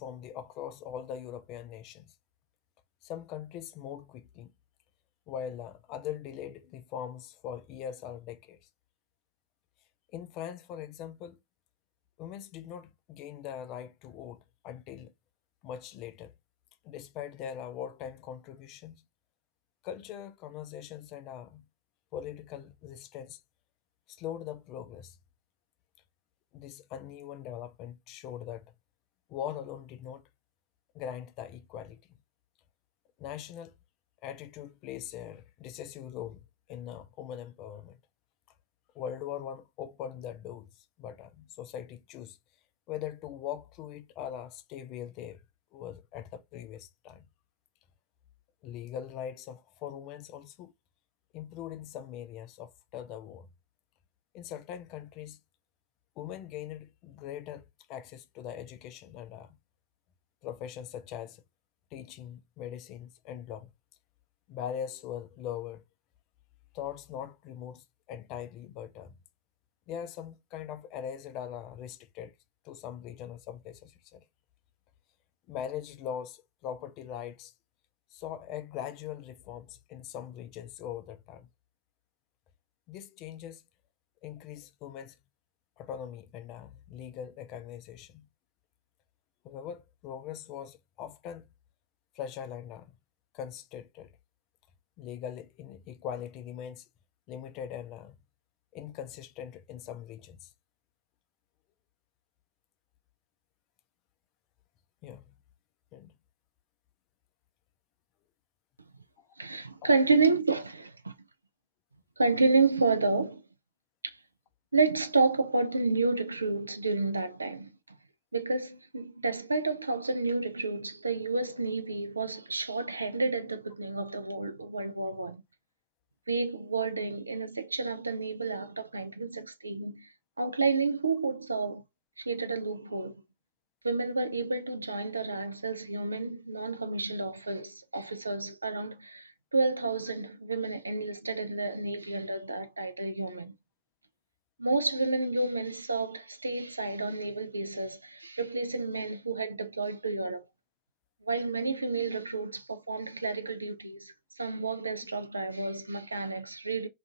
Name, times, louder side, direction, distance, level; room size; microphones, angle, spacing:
voice 1, 0.0-2.1 3.0-4.5 5.3-8.6 10.1-11.4 12.2-15.1 15.6-16.3 16.8-19.0 19.8-21.7 22.1-23.4 24.1-25.2 26.5-28.7 29.3-30.3 30.9-32.2 33.2-33.7 34.2-38.0 38.9-42.4 42.9-45.4 45.7-47.3 48.6-50.7 51.3-53.5 54.3-55.4 56.2-59.6 60.4-61.4 61.9-63.7 64.5-65.8 66.7-69.2 69.9-72.3 72.6-74.2 75.5-77.5 78.1-81.5 82.9-83.6 84.2-85.2 85.8-88.3 89.4-91.5 92.1-92.9 93.3-94.1 95.0-96.9 97.3-98.2 98.7-100.5 105.0-105.3 105.9-106.2 109.8-110.0 126.8-126.9, left 9 dB, 40° left, 0.4 m, -41 dB
voice 2, 109.4-111.1 112.2-113.4 114.7-118.0 118.3-125.4 126.3-130.1 130.4-131.8 132.2-133.2 133.8-143.5 144.6-150.4 151.3-156.9, right 3 dB, 80° right, 0.3 m, -30 dB
2.4 x 2.4 x 2.5 m
figure-of-eight pair, 90°, 0 cm